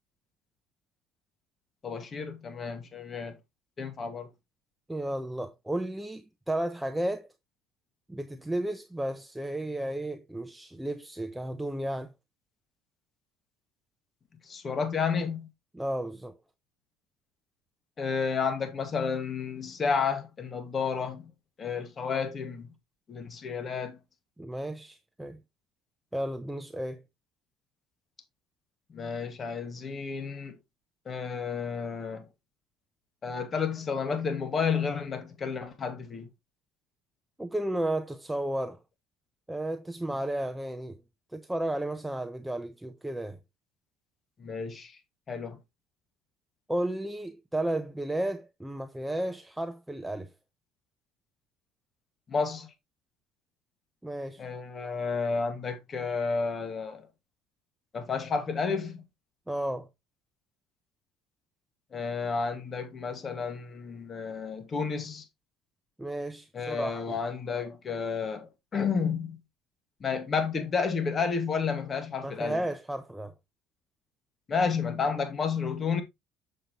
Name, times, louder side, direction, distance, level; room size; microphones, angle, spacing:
voice 1, 1.8-3.4 3.8-4.3 14.5-15.5 18.0-21.3 21.6-22.7 23.1-24.0 28.9-30.6 31.1-32.3 33.2-36.3 44.4-45.0 45.3-45.6 52.3-52.7 54.4-57.1 57.9-59.0 61.9-65.2 66.5-69.4 70.0-72.6 74.5-76.0, left 5 dB, 40° left, 1.8 m, -31 dB
voice 2, 4.9-7.3 8.1-12.1 15.7-16.3 24.4-25.4 26.1-27.0 37.4-38.8 39.5-41.0 41.3-43.4 46.7-50.3 54.0-54.4 59.5-59.9 66.0-67.2 72.2-73.3, right 1 dB, 5° right, 0.8 m, -33 dB
7.2 x 6.8 x 3.0 m
supercardioid pair, 80°, 0 cm